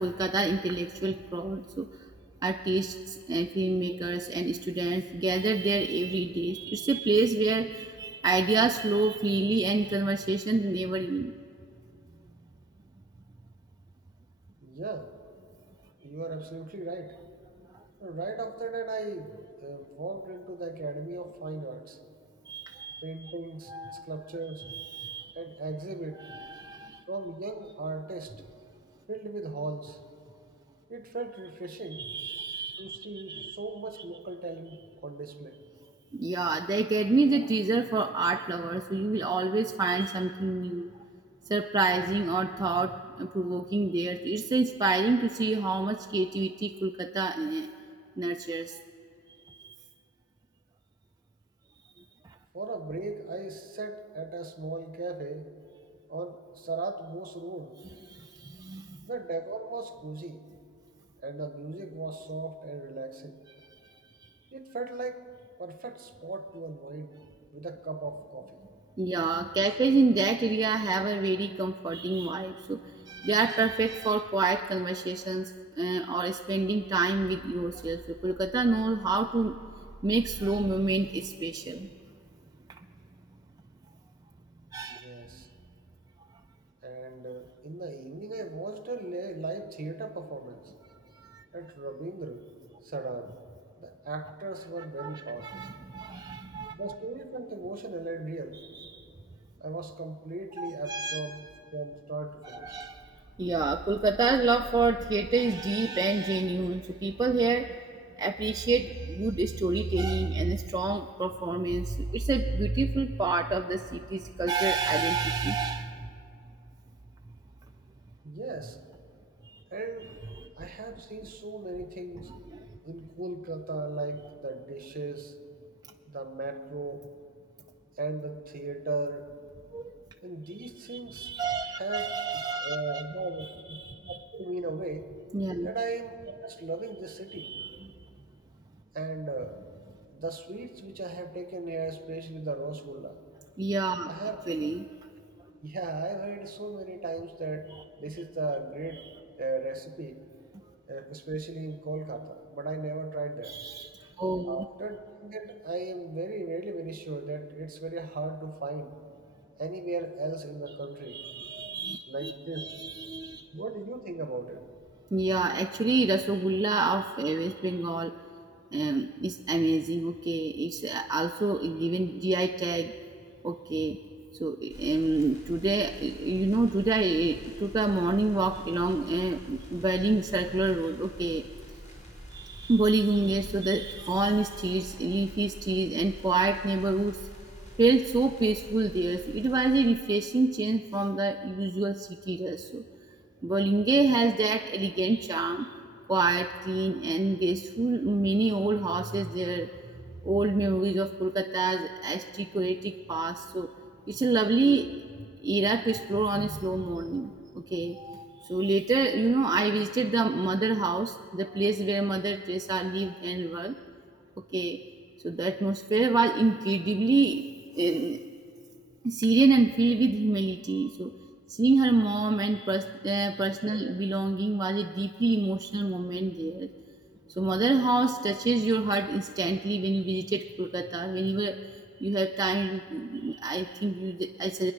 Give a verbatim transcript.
Kolkata intellectual crowd. So artists and filmmakers and students gather there every day. It's a place where ideas flow freely and conversations never end. Yeah, you are absolutely right. Right after that, I uh, walked into the Academy of Fine Arts. Paintings, sculptures, and exhibit from young artists filled with halls. It felt refreshing to see so much local talent on display. Yeah, the academy is a teaser for art lovers, so you will always find something new, surprising, or thought provoking there. It's inspiring to see how much creativity Kolkata eh, nurtures. For a break, I sat at a small cafe on Sarat Bose Road. The decor was cozy and the music was soft and relaxing. It felt like perfect spot to unwind with a cup of coffee. Yeah, cafes in that area have a very comforting vibe, so they are perfect for quiet conversations uh, or spending time with yourself. So Kolkata knows how to make slow moment special. Yes. And uh, in the evening, I watched a li- live theatre performance at Rabindra Sadan. The actors were very powerful. The story felt emotional and real. I was completely absorbed from start to finish. Yeah, Kolkata's love for theatre is deep and genuine. So people here appreciate good storytelling and strong performance. It's a beautiful part of the city's cultural identity. Yes, and I have seen so many things in Kolkata, like the dishes, the metro, and the theater. And these things have, uh, have affected me in a way Yeah. that I am just loving this city. And uh, the sweets which I have taken here, especially the Rasgulla, I Yeah, have, actually. yeah, I've heard so many times that this is the great uh, recipe, uh, especially in Kolkata, but I never tried that. Oh, After doing that, I am very, very, very sure that it's very hard to find anywhere else in the country like this. What do you think about it? yeah, actually, Rasogulla of uh, West Bengal um, is amazing. Okay, it's uh, also given G I tag. Okay, so um, today, you know, today I took a morning walk along uh, Berlin Circular Road. Okay, Bollygunge, so the calm streets, leafy streets, and quiet neighborhoods felt so peaceful there. So it was a refreshing change from the usual city rush. So Bollinge has that elegant charm, quiet, clean, and graceful. Many old houses there, old memories of Kolkata's aristocratic past. So it's a lovely era to explore on a slow morning. Okay. So later, you know, I visited the mother house, the place where Mother Teresa lived and worked. Okay, so the atmosphere was incredibly uh, serene and filled with humility. So seeing her mom and pers- uh, personal belonging was a deeply emotional moment there. So mother house touches your heart instantly when you visited Kolkata. Whenever you have time, I think you, I suggest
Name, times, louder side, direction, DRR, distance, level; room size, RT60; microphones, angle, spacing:
voice 1, 0.0-2.1 2.4-11.3 22.5-23.3 23.7-24.1 24.6-25.3 26.2-27.0 31.9-33.0 33.3-33.6 36.1-40.9 41.5-47.7 48.2-48.8 49.5-49.8 52.2-52.3 58.1-59.0 69.0-75.5 75.8-79.6 80.0-81.9 84.7-85.0 91.2-91.4 95.0-96.8 98.7-99.0 100.6-101.2 102.4-103.0 103.4-107.8 108.2-116.1 119.4-119.6 120.4-120.5 129.7-129.8 130.9-133.0 133.4-134.2 135.3-135.7 137.3-137.8 143.6-144.1 144.5-144.8 147.7-147.8 153.5-154.7 161.1-163.4 165.1-168.1 168.7-172.9 173.4-174.0 174.4-181.5 182.3-187.3 187.8-192.8 193.4-195.8 196.1-199.7 200.2-203.7 204.1-205.1 205.4-213.8 214.5-214.8 215.2-217.5 217.8-218.2 219.0-221.1 221.5-226.7 227.3-234.7, right 3 dB, 20° right, 4 dB, 0.3 m, -28 dB
voice 2, 14.6-15.1 16.0-17.2 18.0-22.0 23.0-24.6 25.4-26.3 27.1-28.4 29.1-30.0 30.9-32.1 32.8-35.6 52.5-55.5 56.1-57.8 59.0-60.5 61.2-63.4 64.5-65.3 65.6-67.1 67.5-68.6 84.9-85.5 86.8-90.6 91.5-92.4 92.8-93.4 93.8-95.6 96.7-98.6 99.6-101.4 101.7-102.8 118.2-118.8 119.7-120.1 120.6-122.3 122.8-125.4 126.1-127.1 128.0-129.3 130.2-131.3 131.6-133.8 134.1-135.1 135.6-137.5 138.9-139.6 140.1-143.2 144.0-144.5 145.6-147.7 148.0-149.0 149.4-150.2 150.9-153.6 154.2-155.0 155.2-159.0 159.6-161.2 162.1-162.7 163.5-164.7 223.7-224.0, right 3 dB, 45° right, 9 dB, 0.8 m, -37 dB
sound 1, 174.7-189.9, equal, 35° left, 3.8 m, -46 dB
23.5 x 9.9 x 6.2 m, 2.7 s
head